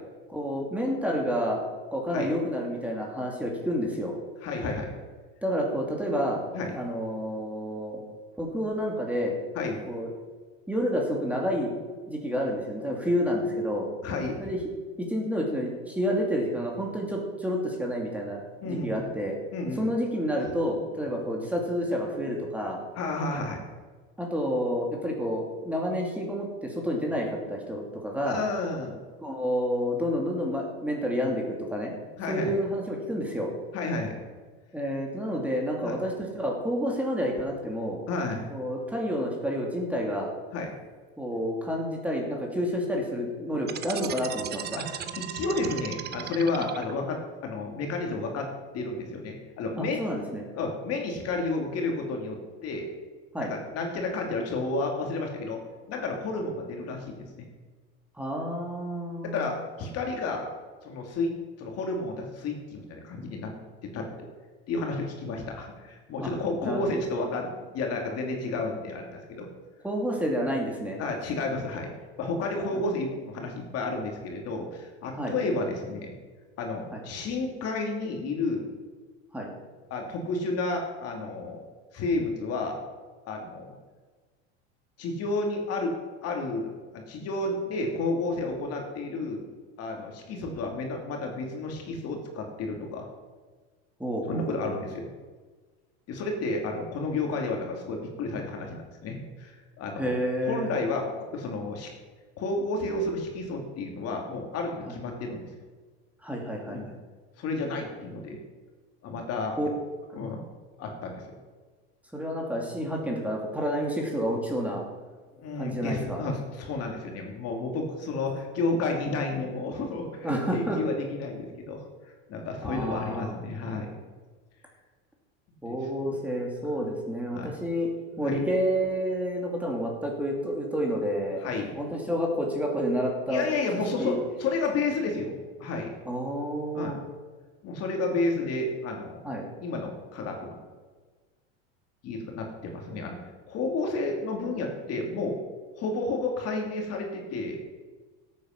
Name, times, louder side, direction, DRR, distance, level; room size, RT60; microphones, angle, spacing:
voice 1, 0.3-1.6 1.9-4.2 5.4-6.4 6.7-8.0 8.4-9.4 9.9-10.1 10.7-11.7 12.1-13.9 14.4-14.6 15.0-19.4 19.8-22.8 24.2-28.4 29.2-31.9 32.3-33.5 34.7-38.0 38.5-40.3 41.2-44.8 46.5-46.7 49.8-50.5 53.3-53.5 58.2-59.5 66.2-66.3 66.6-66.8 69.8-71.0 75.1-75.4 76.9-77.0 79.3-79.5 94.0-94.7 100.0-100.7 104.9-105.0 106.2-106.9 109.6-109.7 112.1-114.8 115.6-116.2 120.2-120.8 122.6-123.4 125.6-127.9 128.2-131.4 131.7-133.5 134.0-134.2 136.0-137.0 139.2-139.5, equal, 5° right, -1 dB, 2.8 m, -29 dB
voice 2, 4.4-5.0 6.5-6.8 9.5-9.8 14.0-14.4 18.6-19.1 19.5-19.9 23.0-23.6 28.3-29.0 32.2-32.6 33.7-34.2 35.8-36.0 38.1-38.5 40.5-40.7 44.8-48.5 48.7-50.1 50.5-52.9 53.4-55.6 55.9-57.5 59.2-60.5 60.8-63.5 63.8-64.1 64.7-67.5 67.7-69.5 71.0-71.9 72.2-76.1 76.6-78.7 79.9-81.6 81.9-82.8 83.3-83.7 85.0-86.0 86.2-89.5 89.8-93.1 94.3-95.1 96.1-100.1 100.4-101.1 101.3-101.9 102.4-105.4 106.6-106.9 107.4-108.4 109.0-109.6 110.1-110.4 110.8-111.4 115.4-121.8 122.3-123.9 125.6-125.8 127.3-127.5 128.1-128.4 131.4-131.7 133.3-135.9 136.7-136.9 137.6-139.2 139.6-140.6 142.0-143.2 143.5-145.4 145.8-147.6, left 3 dB, 45° left, 2 dB, 2.8 m, -31 dB
sound 1, 43.6-47.2, right 9 dB, 30° right, 1.0 m, -36 dB
13.5 x 8.7 x 5.9 m, 1.4 s
supercardioid pair, 120°, 33 cm